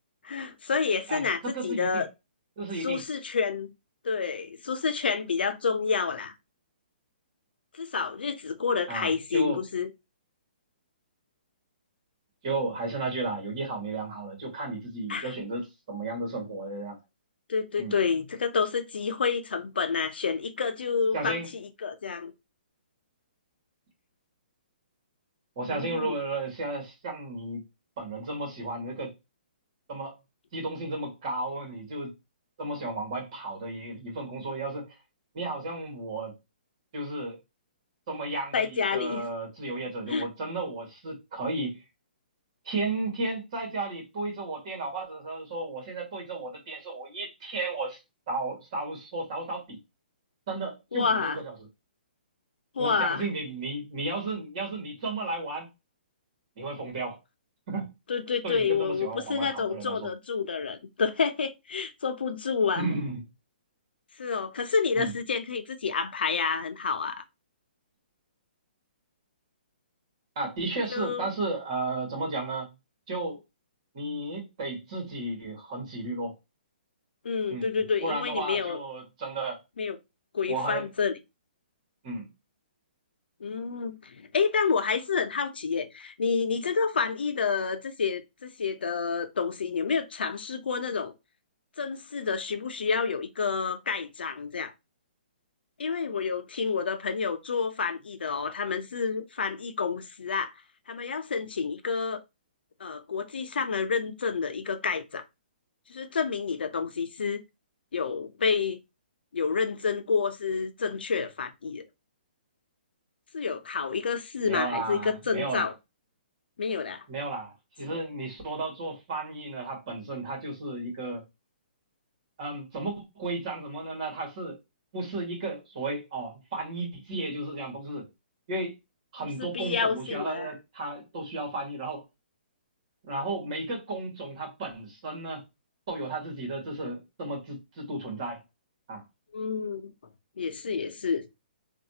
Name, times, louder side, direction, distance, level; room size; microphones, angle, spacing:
voice 1, 0.2-2.1 2.8-3.7 4.0-6.3 7.7-9.9 15.1-15.3 17.5-22.3 25.7-26.1 38.5-39.2 40.1-40.2 50.9-51.4 52.7-53.2 58.1-62.8 64.2-67.2 70.9-71.3 77.2-78.8 79.8-80.0 80.3-81.1 83.4-91.1 91.8-94.7 95.8-100.5 100.9-102.2 102.8-105.2 105.9-107.4 107.9-108.8 109.3-111.8 113.3-115.7 116.6-117.0 129.2-130.5 139.3-139.9 140.4-141.2, left 5 dB, 85° left, 0.7 m, -29 dB
voice 2, 1.1-2.0 2.6-3.0 8.9-9.6 12.4-17.0 17.8-17.9 21.1-21.5 25.6-27.6 28.0-29.1 29.9-30.2 30.5-32.1 32.6-35.0 35.3-36.3 36.9-37.4 38.1-41.8 42.6-48.0 48.3-49.8 50.5-51.5 52.8-55.7 56.6-57.2 57.7-57.9 58.4-60.1 62.8-63.2 65.0-65.1 70.4-72.7 73.1-73.4 73.9-76.3 77.5-77.7 78.0-79.6 80.5-80.9 82.0-82.2 114.4-115.7 117.1-121.2 122.4-124.6 124.9-128.1 128.5-128.8 129.1-132.0 133.1-135.4 135.9-138.4 138.9-139.0, right 2 dB, 40° right, 1.8 m, -33 dB
3.2 x 2.6 x 2.8 m
hypercardioid pair, 165°, 5 cm